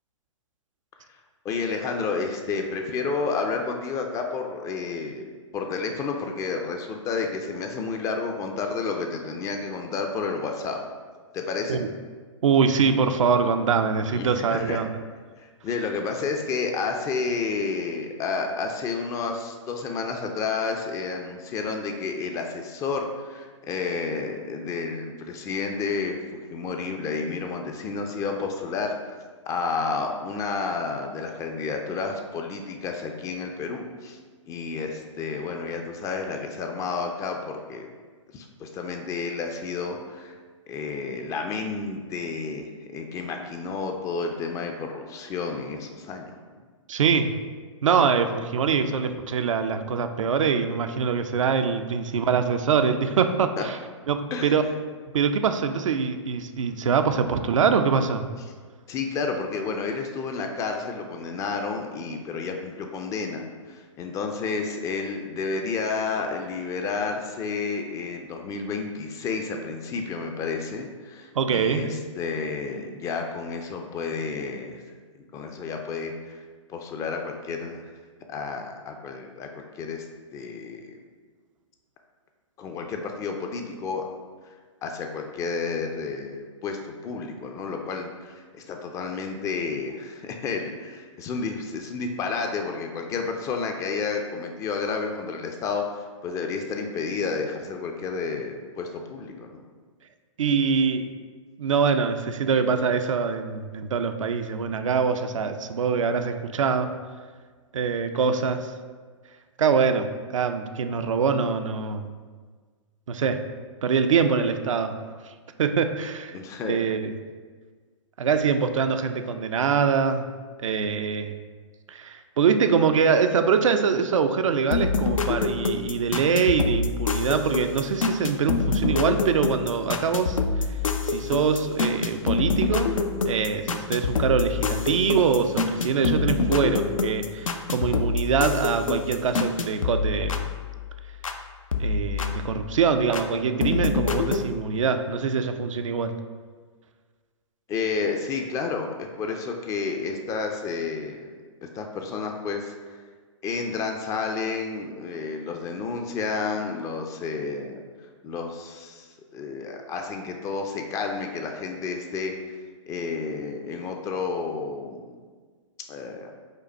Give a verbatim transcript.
Oye, Alejandro, este, prefiero hablar contigo acá por, eh, por teléfono porque resulta de que se me hace muy largo contarte lo que te tenía que contar por el WhatsApp. ¿Te parece? Uh, Uy, sí, por favor, contame, necesito saber qué onda. Sí, lo que pasa es que hace, a- hace unas dos semanas atrás eh, anunciaron de que el asesor eh, del presidente Fujimori, Vladimiro Montesinos, iba a postular a una de las candidaturas políticas aquí en el Perú. Y este, bueno, ya tú sabes la que se ha armado acá porque supuestamente él ha sido eh, la mente eh, que maquinó todo el tema de corrupción en esos años, ¿no? Sí, no, de Fujimori solo escuché la- las cosas peores y me imagino lo que será el principal asesor, el tipo. No, pero, pero ¿qué pasó? Entonces, ¿y, y- y se va a pos- a postular o qué pasó? Sí, claro, porque bueno, él estuvo en la cárcel, lo condenaron, y, pero ya cumplió condena. Entonces, él debería liberarse en dos mil veintiséis a principio, me parece. Ok, Y este, ya con eso puede, con eso ya puede postular a cualquier, a, a cual- a cualquier, este, con cualquier partido político hacia cualquier eh, puesto público, ¿no? Lo cual está totalmente, es un, dis- es un disparate porque cualquier persona que haya cometido agravios contra el Estado, pues debería estar impedida de ejercer cualquier eh, puesto público, ¿no? y no, bueno, se siento que pasa eso en, en todos los países. Bueno, acá vos ya sabes, supongo que habrás escuchado eh, cosas. Acá, bueno, acá quien nos robó no, no, no sé, perdí el tiempo en el Estado. Eh, Acá siguen postulando gente condenada. eh, porque viste, como que se aprovechan esos, esos agujeros legales como para, y, y de ley y de impunidad, porque no sé si es en Perú funciona igual, pero cuando acá vos, si sos eh, político, eh, si tenés un cargo legislativo o sos presidente, yo tenés fuero, que como inmunidad a cualquier caso de, co- de, eh, de corrupción, digamos, cualquier crimen, como vos tenés inmunidad. No sé si allá funciona igual. Eh, sí, claro, es por eso que estas, eh, estas personas pues entran, salen, eh, los denuncian, los, eh, los eh, hacen que todo se calme, que la gente esté eh, en otro, eh,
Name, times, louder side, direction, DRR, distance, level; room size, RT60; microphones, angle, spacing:
voice 1, 1.4-5.3 5.5-10.8 11.3-12.0 14.1-14.8 15.4-29.2 29.5-34.2 34.5-37.9 38.3-40.4 40.7-46.4 48.6-49.0 53.6-53.7 54.3-54.5 58.9-74.8 75.3-76.4 76.7-77.8 78.3-80.0 80.3-81.0 82.6-84.0 84.8-99.6 116.3-116.9 147.7-153.0 153.4-157.8 158.2-162.3 162.9-165.2 165.9-166.3, left 4 dB, 20° left, 4 dB, 0.4 m, -31 dB
voice 2, 12.4-14.9 46.9-47.3 47.8-53.8 54.1-54.6 55.1-58.3 71.4-71.9 100.4-101.1 101.6-106.9 107.7-108.7 109.6-112.1 113.1-113.5 113.8-115.0 115.6-116.4 116.7-117.1 118.2-120.3 120.6-121.3 121.9-130.4 131.1-133.0 133.3-140.5 141.8-146.2, right 6 dB, 75° right, 8 dB, 0.4 m, -24 dB
sound 1, 124.7-141.4 141.7-143.3 143.6-144.4, left 4 dB, 90° left, 0.4 m, -26 dB
5.0 x 2.2 x 4.3 m, 1.5 s
hypercardioid pair, 120°, 16 cm